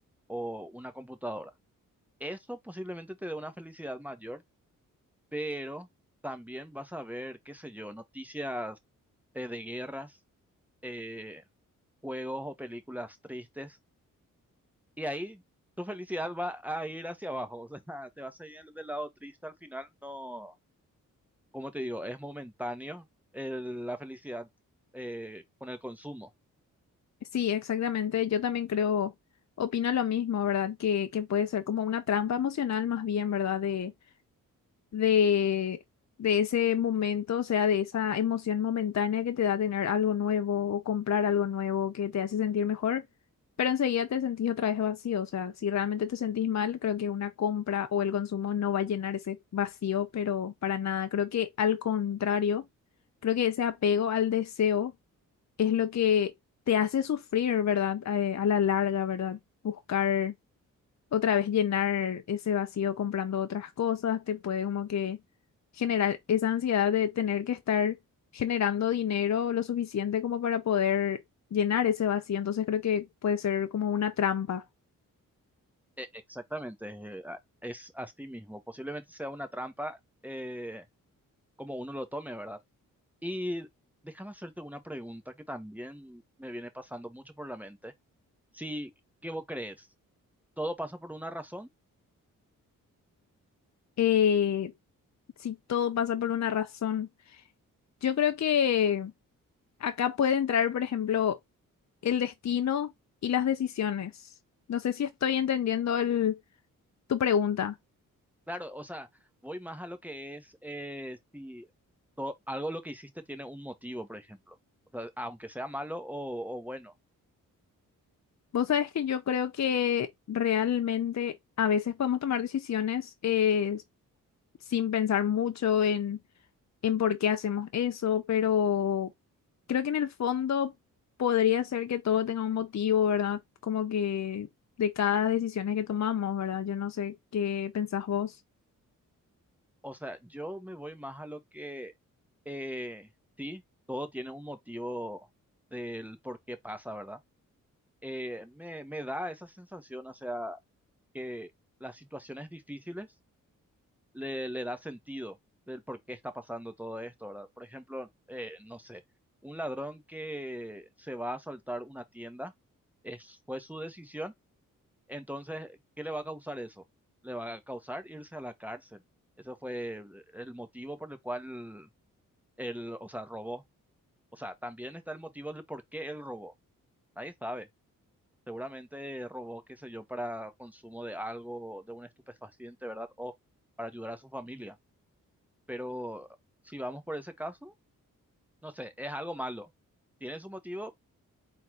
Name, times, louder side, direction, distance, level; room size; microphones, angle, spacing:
voice 1, 0.3-1.5 2.2-4.4 5.3-5.9 6.2-8.8 9.3-10.2 10.8-11.4 12.0-13.8 15.0-15.4 15.8-20.5 21.5-23.1 23.3-24.5 24.9-26.3 76.0-80.9 81.6-82.6 83.2-83.7 84.0-87.9 88.5-88.9 89.2-89.9 90.6-91.7 108.5-109.1 109.4-111.7 112.2-114.5 114.9-116.9 139.8-141.9 142.4-143.1 143.4-143.6 143.9-145.3 145.7-147.2 148.0-150.6 151.1-151.5 151.8-153.1 154.1-155.4 155.7-159.0 159.4-162.5 163.0-164.3 165.1-166.8 167.2-169.0 169.4-171.9 172.6-173.6 174.3-176.5 177.2-177.7 178.5-183.3 183.8-184.7 185.7-186.3 186.6-187.7 188.6-189.7 190.2-190.9, equal, 5° right, 1.3 m, -39 dB
voice 2, 27.3-29.1 29.6-33.9 34.9-35.8 36.2-43.0 43.6-52.6 53.2-54.9 55.6-56.3 56.7-59.4 59.6-60.3 61.1-65.2 65.7-68.0 68.3-71.2 71.5-74.6 94.0-94.7 95.4-97.4 98.0-99.1 99.8-101.4 102.0-102.9 103.2-104.3 104.7-106.4 107.1-107.8 118.5-123.8 124.7-126.2 126.8-129.1 129.7-130.7 131.2-134.5 134.8-138.4, left 9 dB, 50° left, 0.8 m, -28 dB
4.1 x 3.1 x 3.8 m
cardioid pair, 60°, 34 cm